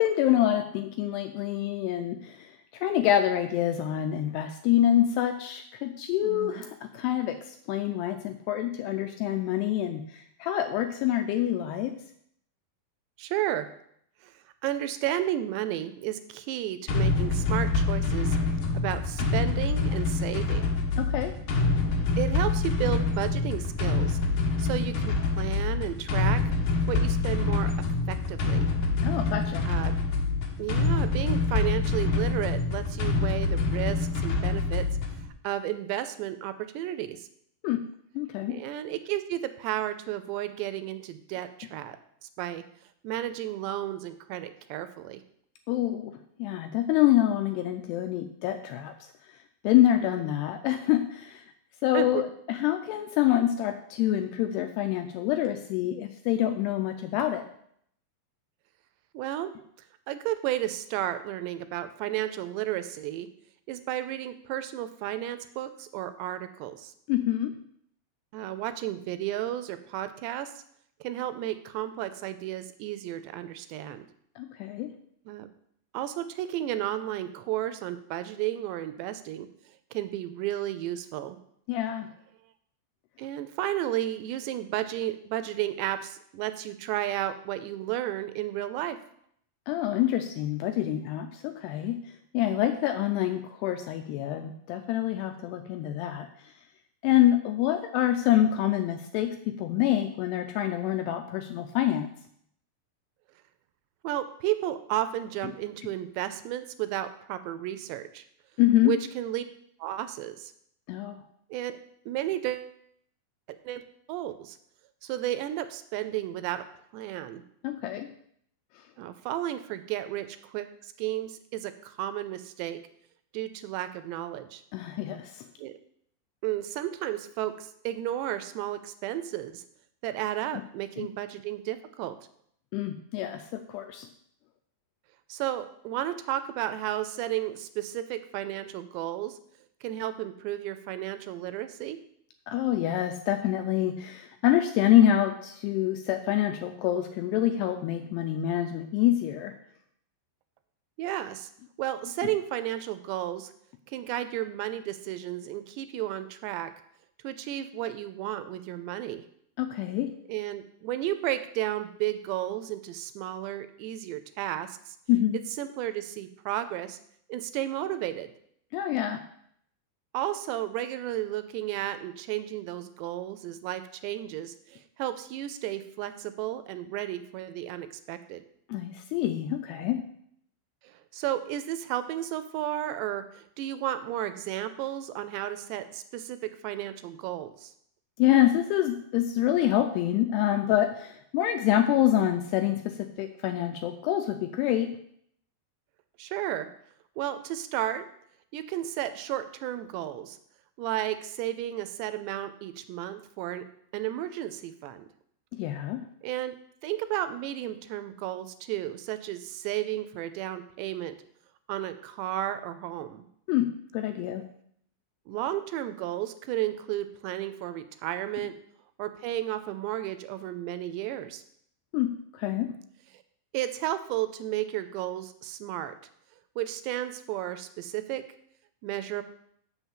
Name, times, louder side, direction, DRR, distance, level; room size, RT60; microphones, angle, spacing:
voice 1, 0.0-12.0 21.0-21.3 29.0-29.7 37.6-37.8 38.2-38.6 45.7-46.1 46.4-48.9 49.6-51.4 51.8-57.5 67.1-67.6 74.4-74.9 81.7-82.1 89.7-92.0 92.3-96.3 97.0-102.1 108.6-109.0 110.9-111.2 117.6-118.1 124.7-125.4 130.5-130.6 131.0-131.1 132.7-134.1 142.5-149.5 159.6-160.1 165.1-165.4 168.7-169.2 178.7-180.0 188.2-195.0 205.5-206.1 213.5-214.4 221.9-222.7, left 12 dB, 85° left, 6 dB, 2.4 m, -26 dB
voice 2, 6.2-6.7 13.2-13.7 14.2-14.3 14.6-18.4 18.7-20.7 22.2-24.2 24.6-26.4 26.9-27.7 28.1-28.7 29.7-30.0 30.6-34.9 35.4-37.3 38.5-42.0 42.2-42.6 43.0-45.2 51.9-52.2 59.1-59.5 60.1-63.3 63.7-66.9 68.3-70.5 71.0-74.1 75.3-75.5 75.9-79.5 79.9-81.4 83.2-89.0 104.0-108.2 108.8-109.4 109.8-110.5 111.5-111.8 112.1-112.7 113.5-113.8 114.1-114.6 115.0-116.6 116.9-117.4 119.0-122.8 123.3-124.6 125.6-125.8 126.4-129.6 130.0-132.2 135.3-139.4 139.8-142.0 151.0-151.5 151.8-153.5 153.9-156.7 157.2-159.2 160.3-165.0 165.3-167.0 167.3-168.3 170.1-178.4 180.8-187.7 196.2-196.7 197.2-198.1 198.5-200.4 200.8-203.7 203.9-205.1 206.2-206.6 206.8-211.2 211.7-213.2 215.3-218.6 219.0-221.4 223.5-225.9 226.6-228.2 228.8-229.2, right 13 dB, 80° right, 11 dB, 2.6 m, -33 dB
sound 1, 16.9-35.3, left 3 dB, 65° left, 2.1 m, -26 dB
7.0 x 6.1 x 7.3 m, 0.68 s
omnidirectional pair, 5.2 m